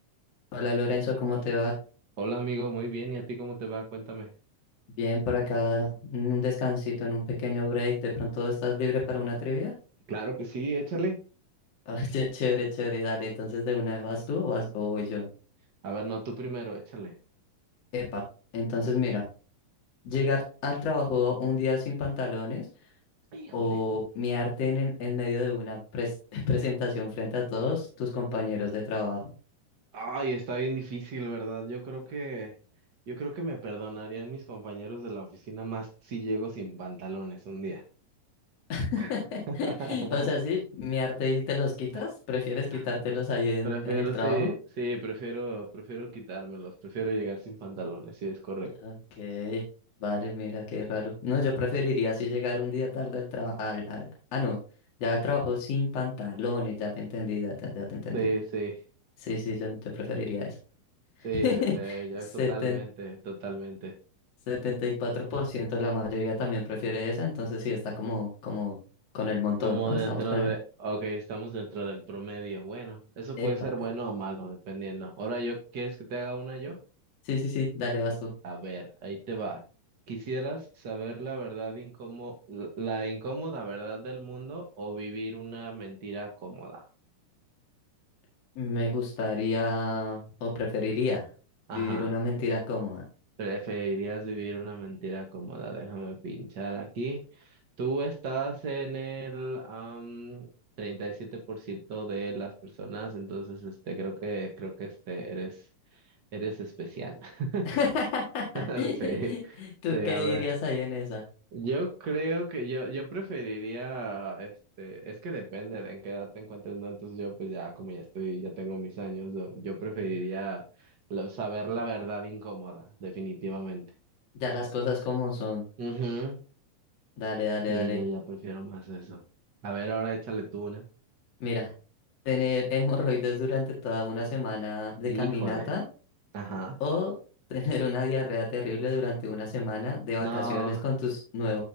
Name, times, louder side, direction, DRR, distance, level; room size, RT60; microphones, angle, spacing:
voice 1, 0.5-1.7 5.0-9.7 11.9-15.3 17.9-18.2 18.5-19.3 20.0-22.7 23.5-29.2 38.7-44.5 48.8-49.6 50.0-54.1 54.3-54.6 55.0-58.3 59.2-60.6 61.4-62.0 62.4-62.8 64.5-68.8 69.1-70.5 73.4-73.5 77.2-78.3 88.6-91.3 91.7-93.0 107.7-108.4 108.8-111.2 120.0-120.1 124.4-125.6 127.2-128.0 131.4-131.7 132.3-135.8 136.8-137.1 137.5-141.6, left 4 dB, 50° left, -2 dB, 2.8 m, -30 dB
voice 2, 2.2-4.3 10.1-11.2 15.8-17.1 23.3-23.8 28.3-28.4 29.9-32.5 33.1-37.8 39.0-39.1 39.5-40.2 42.7-42.8 43.6-48.7 58.1-58.8 61.2-63.9 69.6-76.8 78.4-79.6 80.1-86.8 91.7-92.1 93.4-100.5 100.8-106.0 106.3-107.7 108.5-109.3 109.9-110.5 111.5-114.5 114.8-123.8 125.8-126.4 127.7-129.2 129.6-130.8 135.0-135.7 136.3-136.8 140.2-140.8, right 3 dB, 65° right, 1 dB, 1.0 m, -34 dB
14.0 x 5.1 x 2.7 m, 0.36 s
omnidirectional pair, 4.0 m